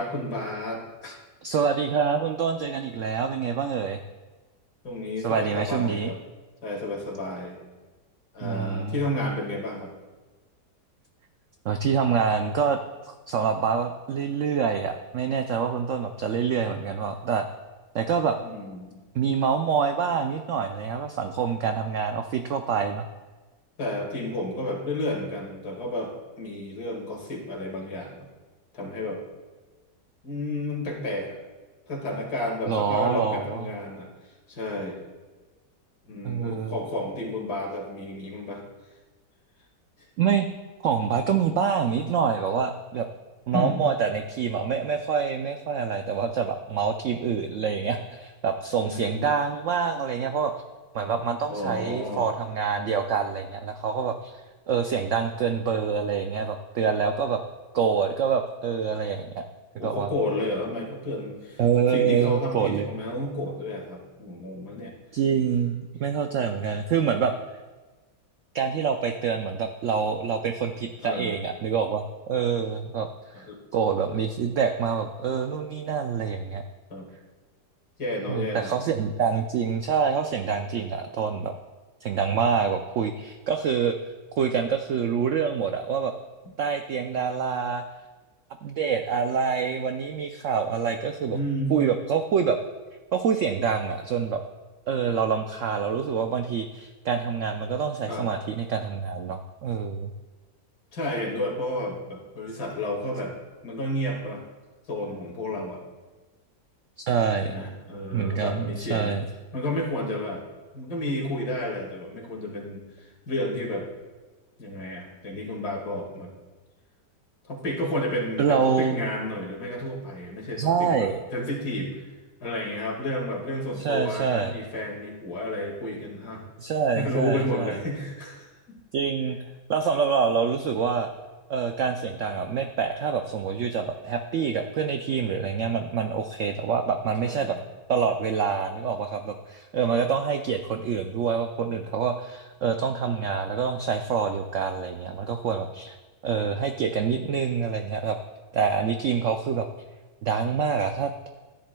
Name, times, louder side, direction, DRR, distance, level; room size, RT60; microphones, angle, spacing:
voice 1, 0.0-1.2 4.8-6.2 6.6-7.6 8.3-9.9 18.4-18.9 23.8-28.3 28.7-29.2 30.2-31.4 31.9-34.1 34.5-35.0 36.1-38.6 43.5-43.8 48.7-49.3 51.5-52.3 59.8-61.6 61.9-64.9 71.0-71.4 73.3-73.6 76.9-77.1 78.0-78.7 91.3-91.9 98.1-98.3 100.9-103.3 103.6-104.4 104.9-105.8 107.4-109.1 109.5-110.4 110.7-113.9 114.6-116.3 117.5-122.1 122.4-126.4 127.0-128.8 137.2-137.6, left 1 dB, 65° left, -1 dB, 2.5 m, -31 dB
voice 2, 1.4-4.0 5.2-6.1 8.4-9.0 11.6-17.5 17.9-18.4 19.1-23.1 32.7-33.7 36.2-36.8 40.2-40.5 40.8-43.1 43.5-50.5 50.9-54.3 54.7-57.4 57.7-59.4 59.7-60.1 61.6-62.9 65.1-67.3 68.5-73.5 73.7-76.6 78.3-81.5 82.0-84.0 84.4-86.1 86.6-87.8 88.6-91.4 91.7-92.6 93.1-94.4 94.9-100.1 107.0-107.5 108.1-109.2 118.4-119.0 120.6-121.2 123.8-124.5 126.6-127.8 128.9-129.4 129.7-131.1 131.5-137.6 137.9-146.0 146.2-148.2 148.5-149.7 150.2-151.3, right 6 dB, 90° right, 6 dB, 0.6 m, -26 dB
14.0 x 10.5 x 2.2 m, 1.3 s
omnidirectional pair, 1.9 m